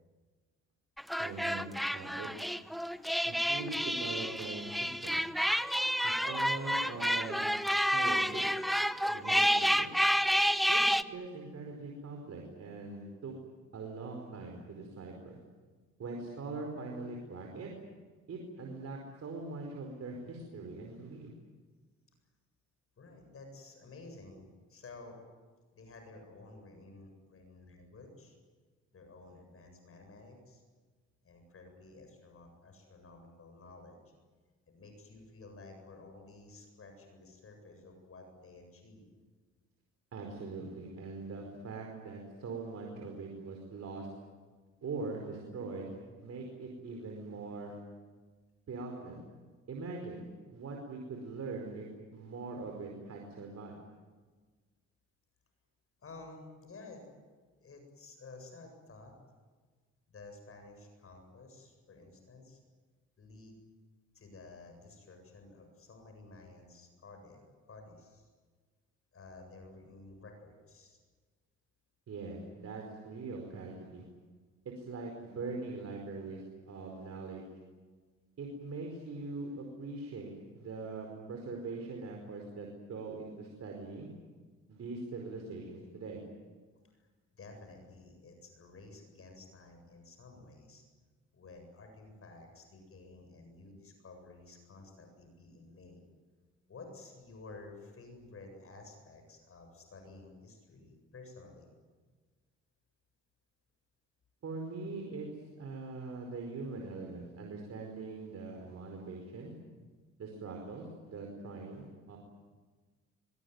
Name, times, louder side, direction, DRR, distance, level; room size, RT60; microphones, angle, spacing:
sound 1, 1.0-11.0, equal, ahead, 0.9 m, -30 dB
voice 1, 1.2-2.3 3.2-5.2 6.0-7.5 7.9-8.4 9.1-9.9 10.7-13.3 13.7-15.4 16.0-17.7 18.3-21.3 40.1-44.1 44.8-47.7 48.7-49.2 49.7-50.2 50.5-53.8 72.1-74.0 74.6-77.4 78.4-80.3 80.5-84.1 84.7-86.2 104.4-105.3 105.6-109.5 110.2-112.2, right 3 dB, 55° right, 1 dB, 4.9 m, -42 dB
voice 2, 23.0-25.2 25.7-28.4 28.9-30.6 31.2-34.0 34.7-39.0 56.0-57.1 57.6-59.1 60.1-62.6 63.2-63.6 64.1-68.3 69.1-71.0 86.9-87.1 87.4-90.8 91.3-96.0 96.7-101.7, left 3 dB, 50° left, 4 dB, 7.8 m, -52 dB
24.5 x 21.5 x 9.7 m, 1.4 s
cardioid pair, 90°, 30 cm